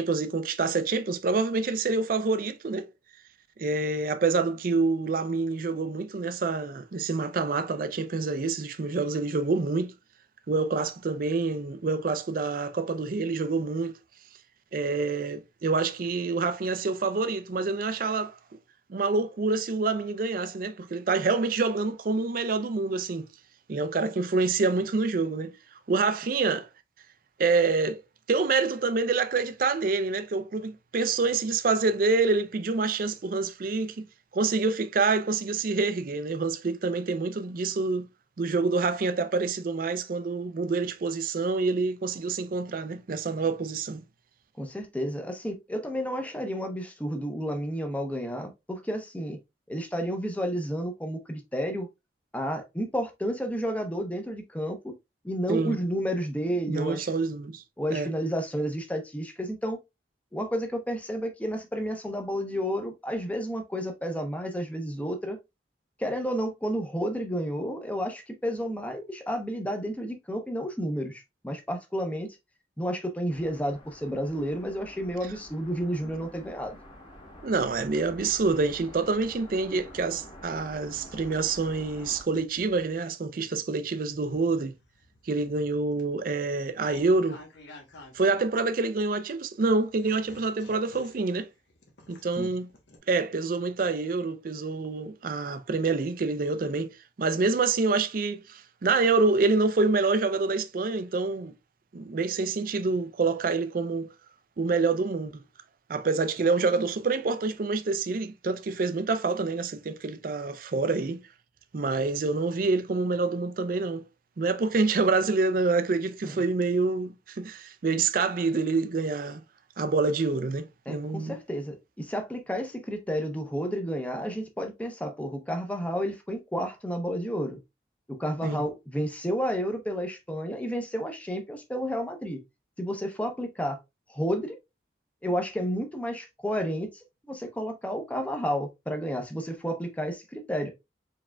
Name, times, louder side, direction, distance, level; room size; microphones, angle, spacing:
voice 1, 0.0-2.9 3.6-9.9 10.5-13.9 14.7-18.3 18.9-23.3 23.7-25.6 25.9-26.7 27.4-28.0 28.3-34.1 34.3-38.1 38.4-44.0 55.5-55.8 56.7-57.6 57.9-58.1 77.4-84.7 85.3-87.4 88.1-91.5 92.1-92.7 93.1-101.5 101.9-104.1 104.6-105.3 105.9-111.2 111.7-114.0 114.4-119.4 119.8-121.4 128.4-128.6, right 3 dB, 50° right, 0.4 m, -27 dB
voice 2, 44.6-49.4 49.7-51.9 52.3-54.9 55.2-57.1 57.8-59.8 60.3-65.4 66.0-72.3 72.8-76.8 92.4-92.5 116.2-116.4 120.9-127.6 128.1-132.4 132.8-133.8 134.1-134.6 135.2-140.7, equal, 10° left, 0.6 m, -31 dB
sound 1, 73.3-82.2, equal, 25° left, 1.2 m, -48 dB
sound 2, 80.9-83.0 83.6-89.2 89.6-93.0, left 2 dB, 75° left, 1.1 m, -52 dB
4.8 x 3.3 x 2.3 m
head